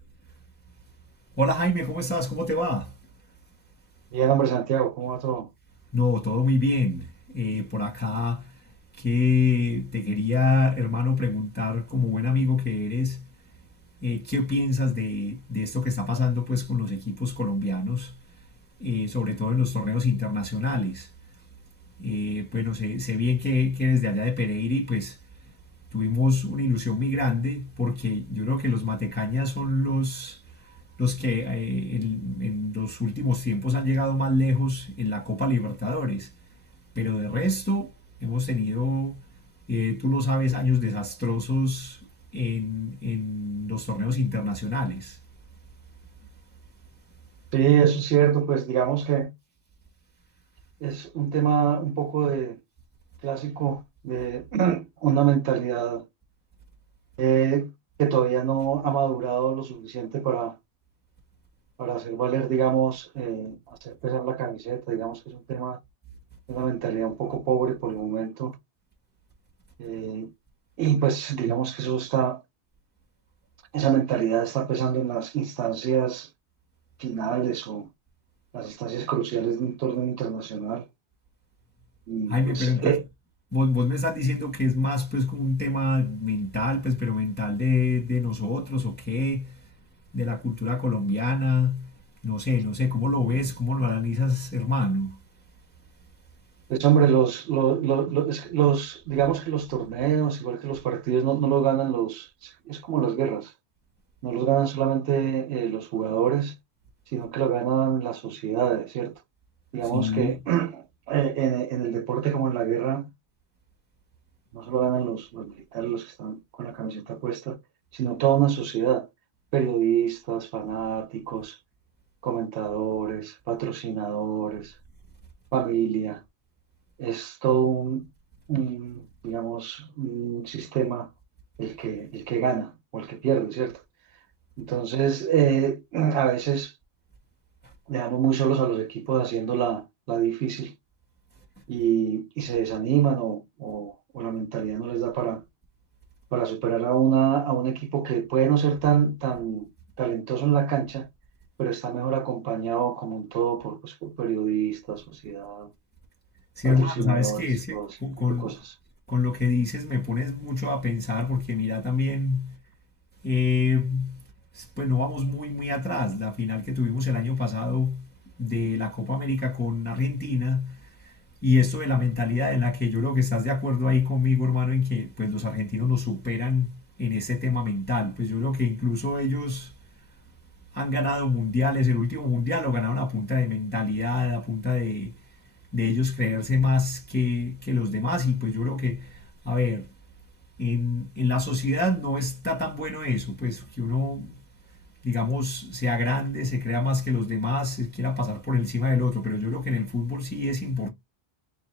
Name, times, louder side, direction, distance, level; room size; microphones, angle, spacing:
voice 1, 1.4-2.9 5.9-7.1 7.3-8.5 9.0-13.2 14.0-18.1 18.8-21.1 22.0-25.2 25.9-30.4 30.7-36.3 36.9-37.9 38.2-39.2 39.7-42.0 42.3-45.2 82.3-83.0 83.5-89.6 90.1-91.9 92.2-95.2 109.8-110.4 156.6-158.6 159.1-162.6 163.2-164.2 164.5-168.1 168.4-170.8 171.0-171.1 171.4-179.7 180.7-185.1 185.7-189.9 190.6-194.4 195.0-200.9, left 3 dB, 10° left, 0.9 m, -26 dB
voice 2, 4.1-5.5 47.5-49.3 50.8-52.6 53.2-56.0 57.2-57.7 58.0-60.6 61.8-65.8 66.5-68.6 69.8-70.3 70.8-72.4 73.7-76.3 77.0-77.9 78.5-80.9 82.1-83.0 96.7-103.5 104.2-106.5 107.1-109.1 109.7-113.1 114.5-117.6 117.9-119.1 119.5-121.6 122.2-124.7 125.5-126.2 127.0-128.1 128.5-131.1 131.6-133.8 134.6-136.7 137.9-140.7 141.7-145.4 146.3-149.7 150.0-151.1 151.6-155.7 156.6-158.0 158.3-158.6, right 9 dB, 75° right, 0.8 m, -25 dB
4.3 x 3.0 x 3.1 m
omnidirectional pair, 1.1 m